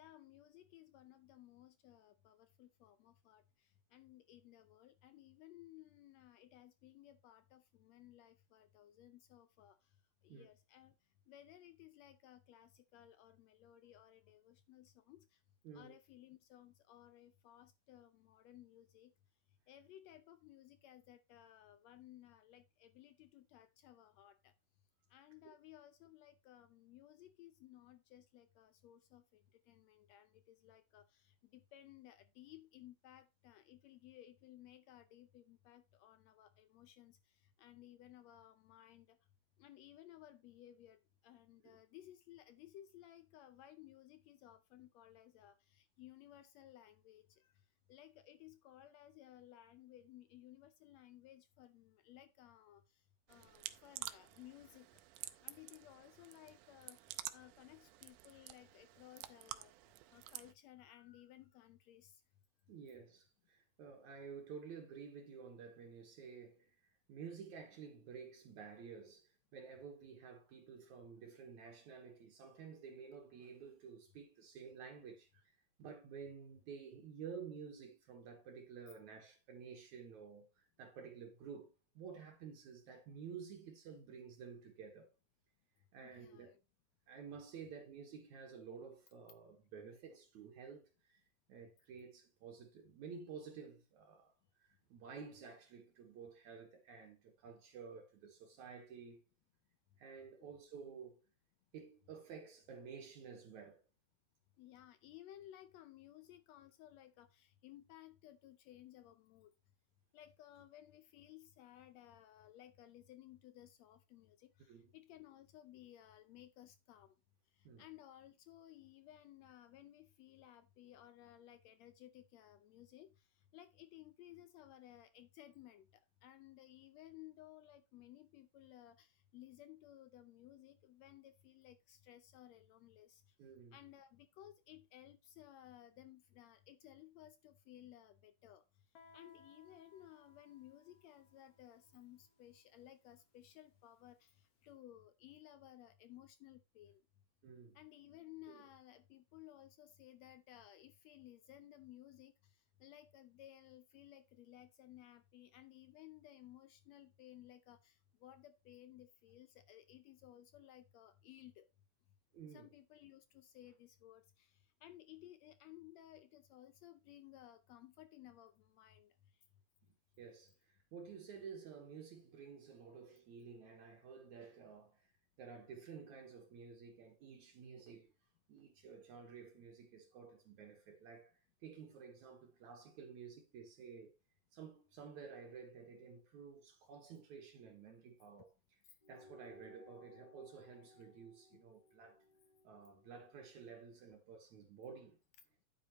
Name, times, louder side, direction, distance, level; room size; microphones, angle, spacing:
voice 1, 0.0-10.0 10.2-10.9 11.3-15.4 15.7-19.1 19.7-24.5 25.1-39.2 39.6-47.5 47.9-54.9 55.4-59.7 60.1-62.2 86.0-86.6 100.4-100.5 104.6-109.5 110.1-117.2 117.5-133.4 133.7-138.6 139.1-147.0 147.7-161.7 162.5-169.1, left 13 dB, 80° left, 1.6 m, -59 dB
voice 2, 15.6-16.0 62.7-85.1 85.9-86.6 87.1-91.2 91.5-94.3 94.6-99.2 100.0-101.2 101.7-103.9 114.7-114.9 117.6-117.8 133.4-133.8 147.4-147.8 148.5-148.6 162.3-162.7 170.2-175.1 175.4-178.1 178.5-184.2 184.5-188.8 189.1-192.2 192.6-195.2, right 6 dB, 70° right, 2.6 m, -52 dB
sound 1, 53.3-60.5, right 15 dB, 90° right, 2.2 m, -50 dB
Guitar, 138.9-144.4, left 4 dB, 60° left, 1.9 m, -67 dB
sound 2, 189.0-193.8, left 2 dB, 15° left, 1.6 m, -63 dB
9.9 x 8.8 x 3.0 m
omnidirectional pair, 3.6 m